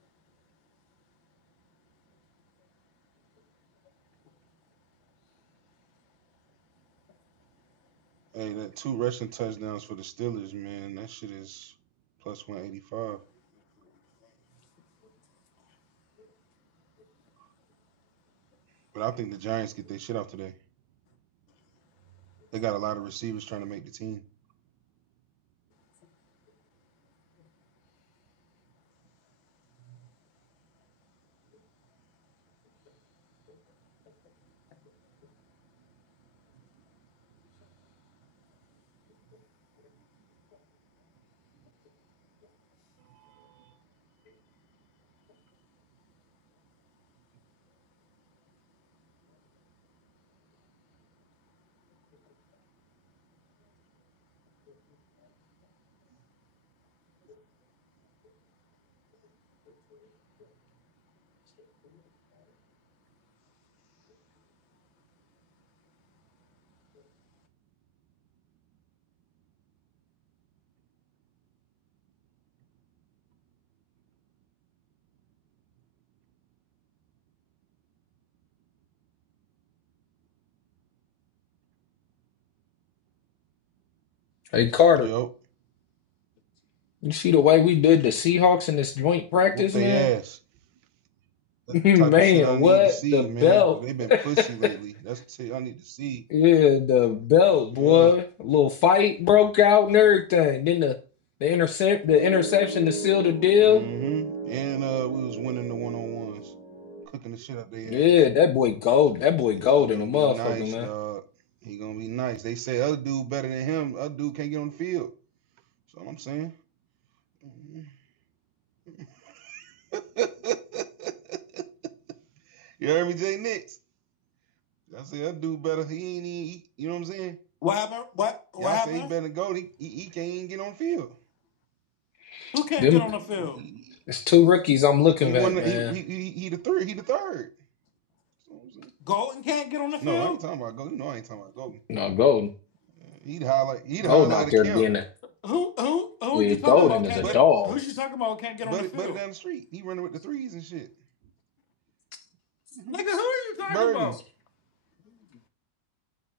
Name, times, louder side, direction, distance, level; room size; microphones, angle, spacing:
voice 1, 8.3-11.7 12.2-13.2 18.9-20.5 22.5-24.2 85.0-85.3 89.5-90.4 91.7-96.2 97.7-98.1 103.6-106.5 107.1-108.1 109.6-111.2 111.6-115.1 115.9-116.5 117.4-118.0 118.9-121.6 122.5-123.8 124.9-127.4 128.6-131.1 133.2-133.9 135.1-137.5 138.5-138.9 140.0-141.8 143.0-144.9 146.7-147.4 148.6-150.9 152.8-153.0 153.7-154.1, right 12 dB, 75° right, 1.3 m, -31 dB
voice 2, 84.5-85.1 87.0-90.1 91.7-93.8 94.1-94.7 96.3-101.0 101.4-103.9 107.8-110.9 132.3-133.0 134.1-135.9 141.9-142.5 144.0-145.0 146.3-147.8, left 9 dB, 70° left, 0.9 m, -20 dB
Piano, 102.1-107.0, right 3 dB, 40° right, 2.9 m, -34 dB
voice 3, 127.6-129.1 132.5-133.6 139.0-140.4 145.4-147.4 147.6-149.2 152.9-154.2, left 8 dB, 90° left, 1.6 m, -28 dB
9.2 x 4.4 x 3.6 m
omnidirectional pair, 2.1 m